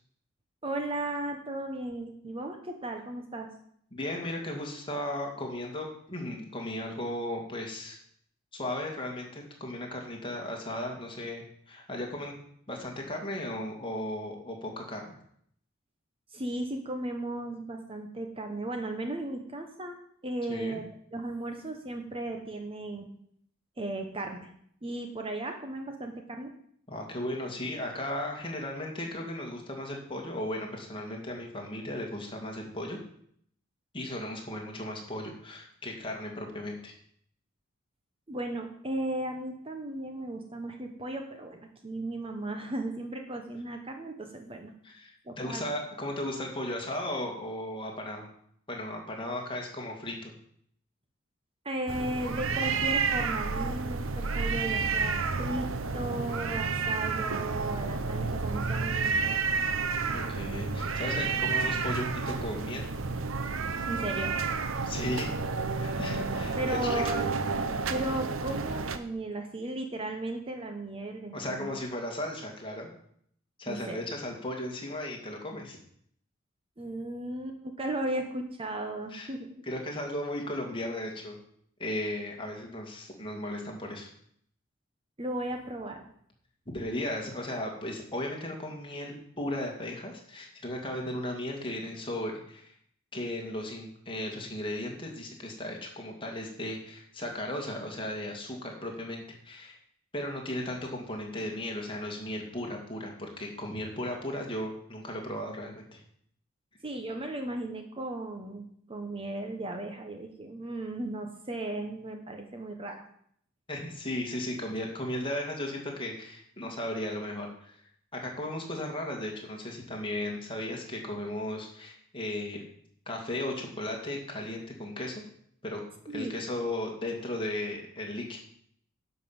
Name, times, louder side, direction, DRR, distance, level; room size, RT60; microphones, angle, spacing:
voice 1, 0.6-3.5 16.3-20.8 21.1-23.1 23.8-24.5 24.8-26.5 38.3-44.7 45.2-45.6 51.6-59.6 63.8-64.4 65.0-65.3 66.6-67.4 67.9-71.7 73.7-74.0 76.8-79.6 85.2-86.0 106.8-113.0 126.1-126.3, right 1 dB, 25° right, 4 dB, 1.1 m, -36 dB
voice 2, 3.9-8.0 8.5-12.4 12.7-15.2 20.5-20.8 26.9-33.0 33.9-36.9 44.8-48.3 48.7-50.3 60.1-62.9 64.8-65.3 65.8-67.2 71.3-72.9 73.6-75.8 79.1-79.3 79.6-81.4 81.8-84.1 86.7-92.7 93.1-99.8 100.1-106.0 113.7-117.8 118.1-122.7 123.1-125.2 125.6-125.8 126.1-128.4, left 1 dB, 25° left, 0 dB, 2.3 m, -36 dB
sound 1, 51.9-69.0, right 4 dB, 75° right, 0.8 m, -30 dB
11.0 x 5.9 x 7.1 m, 0.66 s
head